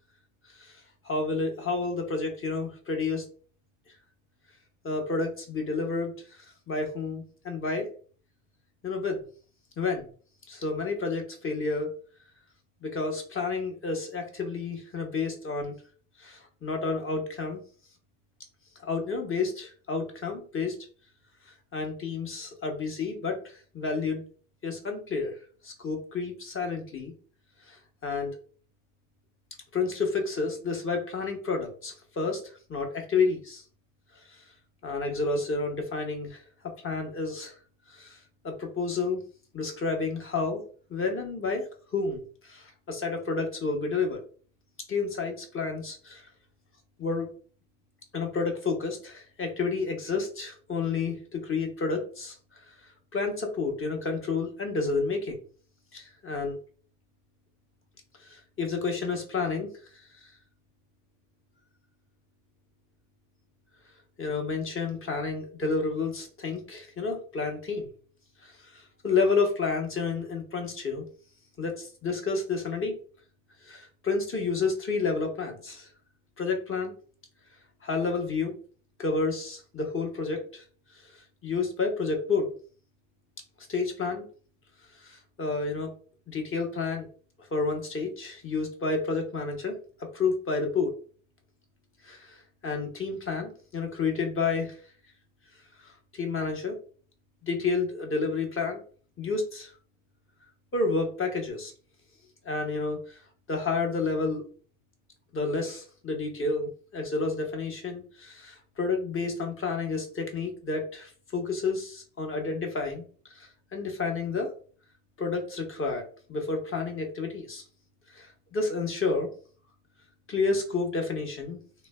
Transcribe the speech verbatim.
How will it? How will the project, you know, produce uh, products be delivered? By whom and by, you know, with when? So many projects failure because planning is actively, you know, based on not on outcome out you know, based outcome based, and teams are busy but value is unclear, scope creeps silently, and Prince to fixes this by planning products first, not activities. And exhaustion on defining a plan is a proposal describing how, when, and by whom a set of products will be delivered. Key insights plans were, you know, product focused. Activity exists only to create products. Plan support, you know, control and decision making. And if the question is planning, you know, mention planning deliverables, think, you know, plan theme. So level of plans, you know, in, in Prince two. Let's discuss this in a deep. Prince two uses three level of plans. Project plan, high level view, covers the whole project, used by project board. Stage plan, uh, you know, detailed plan for one stage, used by project manager, approved by the board. And team plan, you know, created by team manager, detailed delivery plan, used for work packages. And, you know, the higher the level, the less the detail. Excelos definition, product based on planning is technique that focuses on identifying and defining the products required before planning activities. This ensure clear scope definition,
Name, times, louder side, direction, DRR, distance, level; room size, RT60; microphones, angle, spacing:
voice 1, 1.0-3.2 4.8-6.1 6.7-7.9 8.8-9.2 9.8-10.1 10.5-11.9 12.8-15.7 16.2-17.6 18.8-20.7 21.7-23.3 23.7-24.2 24.6-25.4 25.6-27.1 27.7-27.8 28.0-28.3 29.7-32.4 32.7-33.6 34.8-36.4 36.8-37.5 37.9-38.2 38.4-39.2 39.5-40.6 40.9-41.6 41.9-44.2 44.9-46.2 47.0-47.3 48.1-52.4 53.1-55.4 55.9-56.6 58.3-59.7 64.2-67.9 68.4-71.0 71.6-72.9 73.6-75.9 76.4-76.9 77.8-78.5 79.0-80.6 81.4-82.5 83.7-84.2 85.0-85.9 86.3-87.1 87.5-89.8 90.1-90.9 92.0-92.3 92.6-94.8 95.8-96.7 97.4-98.8 99.2-99.7 100.7-101.7 102.4-103.0 103.5-104.4 105.3-113.0 113.4-114.5 115.2-116.0 116.3-117.6 118.1-119.3 120.3-121.6, left 4 dB, 40° left, 3 dB, 0.9 m, -30 dB
3.1 x 2.1 x 2.2 m, 0.41 s
supercardioid pair, 75°, 35 cm